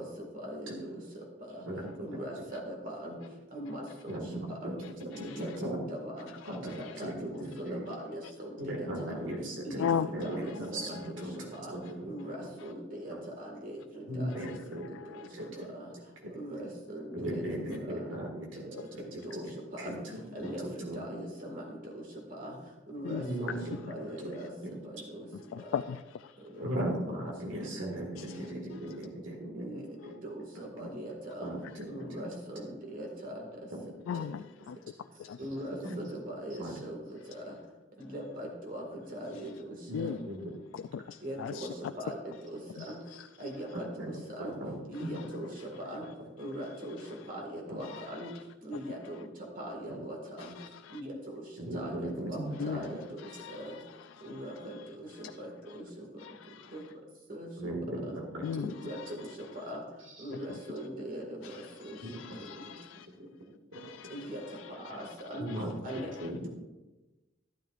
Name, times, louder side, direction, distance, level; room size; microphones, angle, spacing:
voice 1, 0.0-4.8 5.1-6.4 6.6-9.3 9.6-11.8 12.1-14.6 14.9-15.9 16.3-18.1 18.6-20.0 20.3-25.9 26.4-26.7 27.2-27.8 28.2-28.6 29.6-31.5 31.9-33.7 34.0-34.2 35.4-37.6 37.9-40.2 41.2-44.6 44.9-46.1 46.4-53.8 54.2-57.0 57.3-57.6 58.1-58.2 58.7-62.1 62.4-63.0 64.1-65.5 65.8-66.5, right 1 dB, 45° right, 1.9 m, -42 dB
voice 2, 1.7-2.2 4.1-5.9 6.5-6.8 7.0-7.9 8.6-12.1 13.1-13.2 14.1-14.9 15.3-15.7 16.2-16.4 17.1-18.7 18.9-19.4 19.8-21.0 23.2-23.8 24.2-24.3 24.6-24.8 26.6-29.7 30.0-30.1 30.8-30.9 31.4-32.7 33.7-33.8 34.1-34.2 35.8-36.0 36.6-36.8 39.9-40.5 43.7-44.1 44.4-45.3 47.7-47.8 49.9-50.0 51.6-52.9 57.6-58.7 59.1-59.2 60.2-60.3 62.0-62.2 63.7-63.9 65.4-66.5, right 1 dB, 85° right, 1.9 m, -38 dB
voice 3, 5.1-5.5 6.7-7.0 9.8-10.1 10.9-11.1 14.9-15.3 23.0-23.3 23.7-23.8 25.5-26.3 28.2-28.5 30.0-30.1 34.1-34.8 35.2-35.4 39.9-40.2 40.7-41.7 45.1-45.2 47.8-48.1 50.4-51.0 52.6-52.8 53.2-54.4 56.2-56.7 58.4-59.1 60.5-60.6 61.4-61.6 61.8-63.1 63.7-64.3 64.8-65.1 65.5-65.6 65.9-66.3, left 7 dB, 90° left, 0.3 m, -38 dB
12.0 x 12.0 x 2.5 m
head